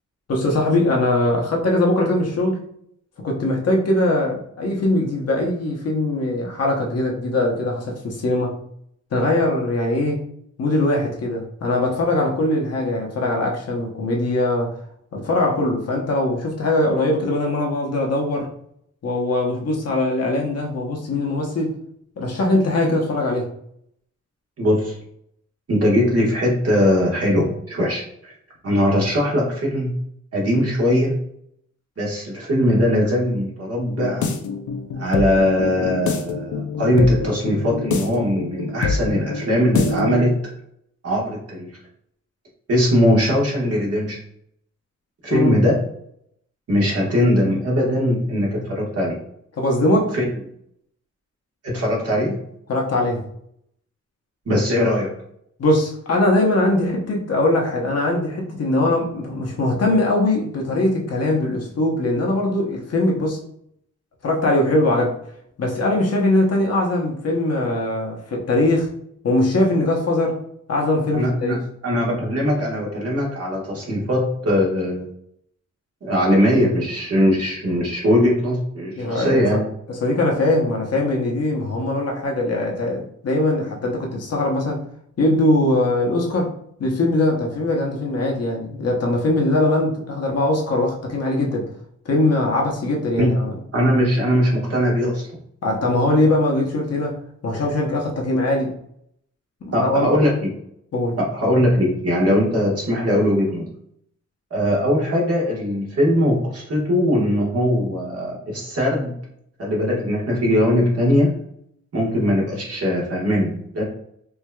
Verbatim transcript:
بص يا صاحبي، انا خدت اجازه بكره كده من الشغل. فكنت محتاج كده اي فيلم جديد بقى، اي فيلم حركه كده جديده كده حصلت في السينما تغير يعني ايه مود الواحد كده. انا بتفرج على كل الحاجه، يعني بتفرج على اكشن وكوميديا، بتفرج على كله. فانت لو شفت حاجه قريبه كده بدل ما انا بفضل ادور وابص على الاعلان ده وابص مين الممثل، رشح لي انت حاجه كده اتفرج عليها. بص، انت جيت لي في حتة حلوة مش وحشة. انا هرشح لك فيلم قديم شوية، بس الفيلم ده لازال متربع على قائمة التصنيفات ان هو من احسن الافلام اللي اتعملت عبر التاريخ. اسمه شاوشانج ريديمشن. الفيلم امم ده مش هتندم ابدا انك اتفرجت عليه. طب اصدمك، فيلم اتفرجت عليه. اتفرجت عليه. بس ايه رأيك؟ بص، انا دايما عندي حته، اقول لك حاجه، انا عندي حته ان هو انا مش مهتم قوي بطريقه الكلام بالاسلوب، لان انا برضو الفيلم، بص، اتفرجت عليه وحلو وعجبني. بس انا مش شايف ان ده تاني اعظم فيلم آه، في التاريخ، ومش شايف ان جاد فازر اعظم فيلم في انا انا التاريخ. انا بكلمك انا بكلمك على تصنيفات آه، عالمية، مش مش مش وجهة نظر يا شخصية يعني. يا صديقي، انا فاهم انا فاهم ان دي، ما هم، انا اقول لك حاجه، لا- دايما حتى انت كنت تستغرب مثلا يدوا آه، الاوسكار للفيلم ده. ده الفيلم ده كان، ده فيلم عادي يعني. ده طب ما فيلم لا لا لاند اخد اربعه اوسكار واخد تقييم عالي جدا، فيلم عبثي جدا يعني. أنا مش أنا مش مقتنع بيه أصلا. طب ما هو ليه بقى ما جيتش قلت هنا؟ ما هو شاوشانك اخد تقييم عالي. ه- انا هقول لك ليه. بقول ه- هقول لك ليه يعني لو أنت تسمح لي أقول وجهة نظر. آه، أول حاجة الفيلم وقصته إن هو السرد. خلي بالك إن إحنا في جوانب تانية ممكن ما نبقاش فاهمينها.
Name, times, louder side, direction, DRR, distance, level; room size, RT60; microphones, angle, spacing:
voice 1, 0.3-2.6 3.2-8.5 9.1-10.2 10.6-14.8 15.1-18.5 19.0-21.7 22.2-23.5 45.3-45.6 49.6-50.1 52.7-53.2 55.6-63.4 64.2-65.2 65.6-68.9 69.2-70.4 70.7-71.6 79.0-79.6 79.9-84.8 85.2-86.5 86.8-91.7 92.1-93.5 95.6-97.2 97.4-98.8 99.6-100.1 100.9-101.2, left 1 dB, 55° left, 0 dB, 0.8 m, -21 dB
voice 2, 24.6-25.0 25.7-28.3 28.6-29.9 30.3-31.2 32.0-34.3 34.9-40.3 41.0-41.7 42.7-44.2 45.2-45.8 46.7-49.2 50.1-50.2 51.6-52.4 54.5-55.1 71.1-71.6 71.8-75.1 76.0-79.6 93.2-93.3 93.7-95.3 99.7-100.5 101.2-103.7 104.5-109.1 109.6-111.4 111.9-113.8, equal, 55° right, -3 dB, 1.3 m, -20 dB
sound 1, 33.9-40.4, left 4 dB, 85° left, 0.5 m, -26 dB
4.6 x 2.7 x 2.2 m, 0.70 s
wide cardioid pair, 145°, 29 cm